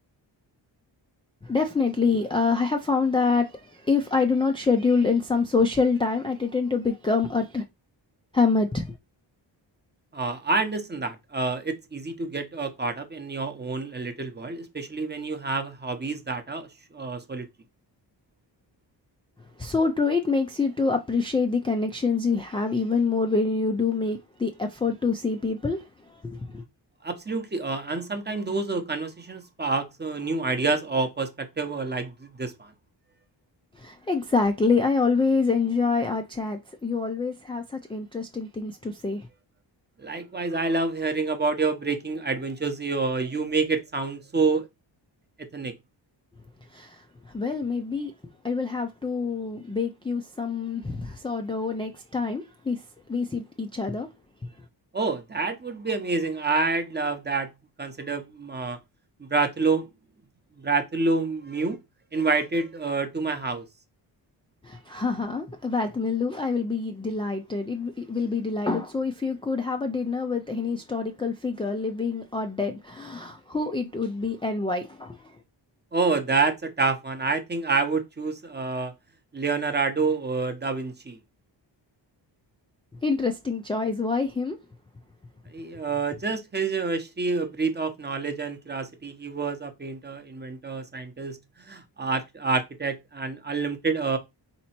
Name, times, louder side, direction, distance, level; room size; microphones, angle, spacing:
voice 1, 1.4-7.6 8.3-8.8 19.6-25.8 26.1-26.6 33.8-39.3 46.7-47.0 47.3-48.1 48.4-52.8 53.1-54.1 64.6-75.2 83.0-84.6, left 4 dB, 10° left, 0.4 m, -26 dB
voice 2, 10.1-17.5 27.0-32.7 40.0-44.7 45.4-45.7 54.9-57.5 57.8-58.8 59.2-59.9 60.6-61.8 62.1-63.7 75.9-78.9 79.3-81.2 85.5-91.4 91.7-94.2, right 4 dB, 25° right, 0.7 m, -28 dB
4.2 x 2.9 x 4.2 m
wide cardioid pair, 135°, 45 cm